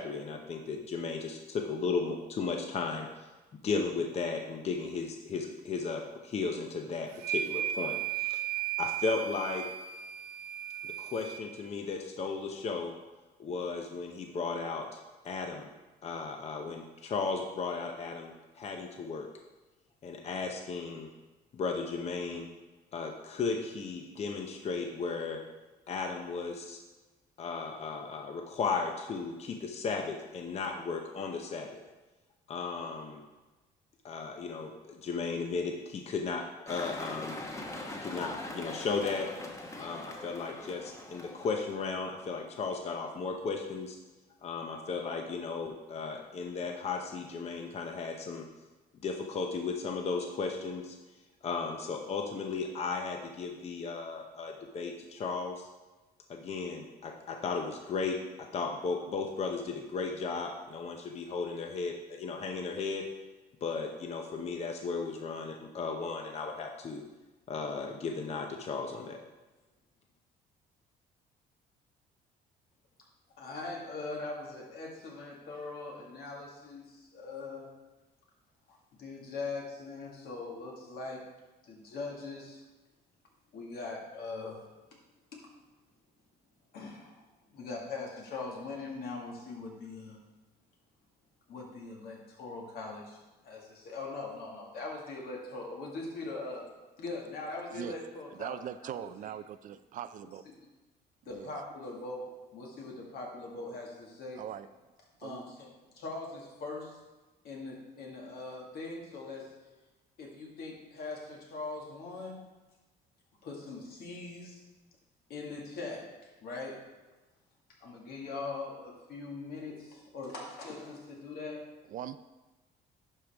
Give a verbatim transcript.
And I think that Jermaine just took a little too much time dealing with that and digging his his his uh, heels into that particular point. I felt like the question to me that stole the show was when he brought out Adam, uh, uh, when Charles brought out Adam having to work and asking Brother Jermaine, uh, could he demonstrate where Adam was uh, uh, required to keep the Sabbath and not work on the Sabbath? Um, uh, you know, Jermaine admitted he could not, uh, um, he could not, you know, show that. Um, I felt like just in the question round, I felt like Charles got off more questions. Um, I felt like, you know, uh, in that hot seat, Jermaine kind of had some difficulty with some of those questions. Um, so ultimately, I had to give the uh, uh, debate to Charles. Again, I, I thought it was great. I thought both both brothers did a great job. No one should be holding their head, you know, hanging their head. But, you know, for me, that's where it was run and uh, won, and I would have to uh, give the nod to Charles on that. All right, uh, that was an excellent, thorough analysis, uh, D. Jackson. So it looks like the judges, we got uh, we got Pastor Charles winning. Now we'll see what the uh, what the Electoral College has to say. Oh no, no, no, that was the electoral. Was this be the uh, yeah? Now that was the yeah, electoral. That was electoral. Now we go to the popular vote. The popular vote. We'll see what the popular vote has to say. All right. Um, Charles is first in the in the uh, thing. So let's. If you think Pastor Charles won, put some C's in the chat. Right. I'm gonna give y'all a few minutes or seconds to do that. One.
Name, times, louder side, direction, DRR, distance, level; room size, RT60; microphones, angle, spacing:
voice 1, 0.0-3.1 3.6-8.4 8.8-9.6 10.8-12.9 13.4-15.0 15.2-15.7 16.0-19.3 20.0-21.1 21.5-22.5 22.9-25.4 25.9-26.8 27.4-31.8 32.5-33.2 34.0-37.4 37.9-39.3 39.8-44.0 44.4-48.4 49.0-50.9 51.4-55.7 56.3-58.2 58.5-63.0 63.6-67.0 67.5-69.2, left 4 dB, 40° left, 2 dB, 0.8 m, -35 dB
sound 1, 7.1-11.4, right 11 dB, 75° right, 0.7 m, -35 dB
sound 2, 36.7-41.8, left 2 dB, 20° left, 1.0 m, -42 dB
voice 2, 73.4-77.7 78.7-81.3 81.6-82.6 83.5-84.6 85.3-85.4 86.7-90.2 91.5-96.7 97.0-98.6 99.0-99.1 101.3-104.4 105.2-105.7 105.9-107.0 107.4-109.5 110.2-112.4 113.4-114.6 115.3-116.9 117.7-121.6, left 3 dB, 65° left, -1 dB, 2.0 m, -41 dB
voice 3, 98.4-100.4 101.3-101.6 104.4-104.7 105.2-105.4 121.9-122.2, right 10 dB, 50° right, 13 dB, 0.4 m, -41 dB
11.0 x 5.1 x 3.5 m, 1.2 s
cardioid pair, 110°, 17 cm